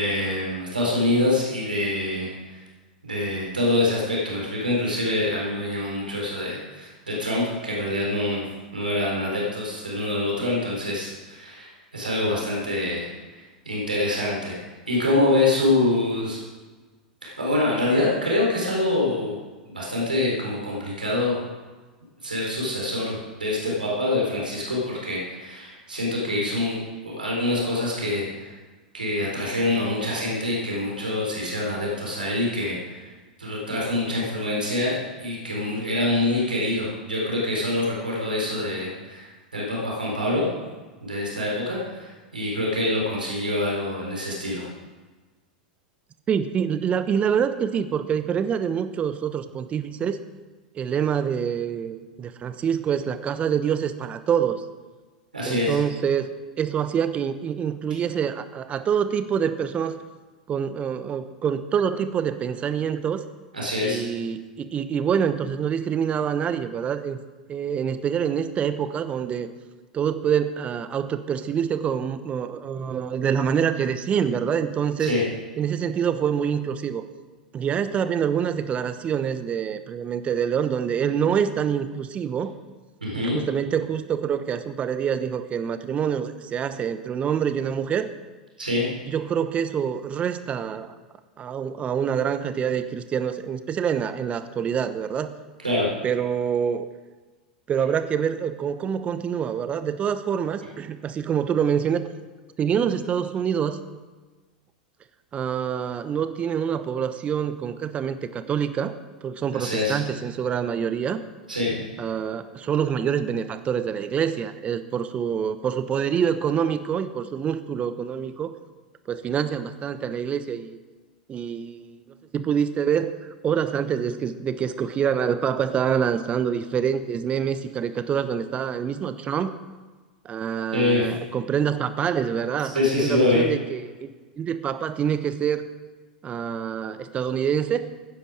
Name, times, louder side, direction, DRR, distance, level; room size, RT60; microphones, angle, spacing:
voice 1, 0.0-2.6 3.0-8.4 8.7-13.1 13.6-14.6 14.9-16.4 17.2-19.4 19.7-21.4 22.2-26.8 27.0-28.5 28.9-33.1 33.4-40.5 41.0-44.7 55.3-55.8 63.5-64.0 75.0-75.2 83.0-83.4 88.6-88.8 95.6-95.9 109.5-110.0 111.5-111.7 130.7-131.0 132.7-133.4, left 2 dB, 85° right, -3 dB, 4.1 m, -25 dB
voice 2, 46.3-50.2 50.7-54.6 55.4-56.3 56.6-60.0 60.5-63.2 63.8-67.2 67.5-69.5 69.9-75.2 75.6-77.0 77.5-82.5 83.2-88.1 89.1-90.9 91.4-95.4 96.0-96.9 97.7-102.1 102.6-103.8 105.3-108.9 109.2-111.2 112.0-118.5 119.1-120.8 121.3-122.1 122.3-129.5 130.2-134.1 134.4-135.7 136.2-137.9, right 8 dB, 25° right, 11 dB, 1.0 m, -26 dB
16.0 x 9.9 x 5.0 m, 1.3 s
figure-of-eight pair, 90°, 5 cm